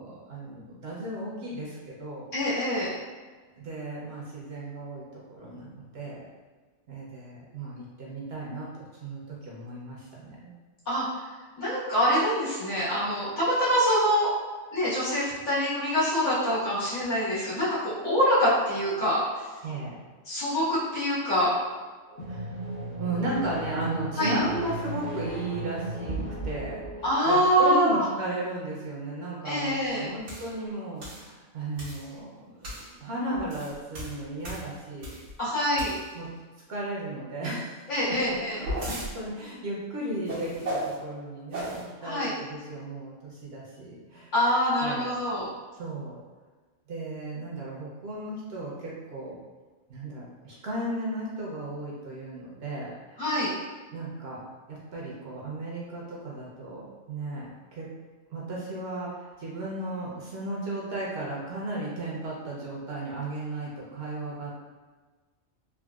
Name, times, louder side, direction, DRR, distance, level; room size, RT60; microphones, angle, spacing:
voice 1, 0.0-2.3 3.6-6.2 6.9-10.5 19.6-20.0 22.3-22.5 23.0-26.2 26.4-35.2 36.1-36.3 36.7-38.1 38.5-44.3 44.8-45.1 45.7-46.2 46.9-49.4 49.9-53.2 53.9-54.4 54.7-57.8 58.3-64.5, right 2 dB, 65° right, -5 dB, 0.8 m, -35 dB
voice 2, 2.3-2.9 10.8-11.3 11.6-14.3 14.7-19.5 20.3-21.5 24.2-24.4 27.0-28.0 29.4-30.1 35.4-35.9 37.9-38.7 42.0-42.3 44.3-45.5 53.2-53.5, equal, 85° left, -11 dB, 1.6 m, -25 dB
sound 1, 22.1-27.7, right 1 dB, 70° left, 1.2 m, -35 dB
sound 2, 30.3-30.5 31.0-31.3 31.8-32.1 32.6-32.9 33.3-35.3 35.7-36.3 38.2-39.1 40.3-40.9 41.5-41.8, equal, 90° right, 1.1 m, -35 dB
3.5 x 2.2 x 2.3 m, 1.4 s
omnidirectional pair, 1.2 m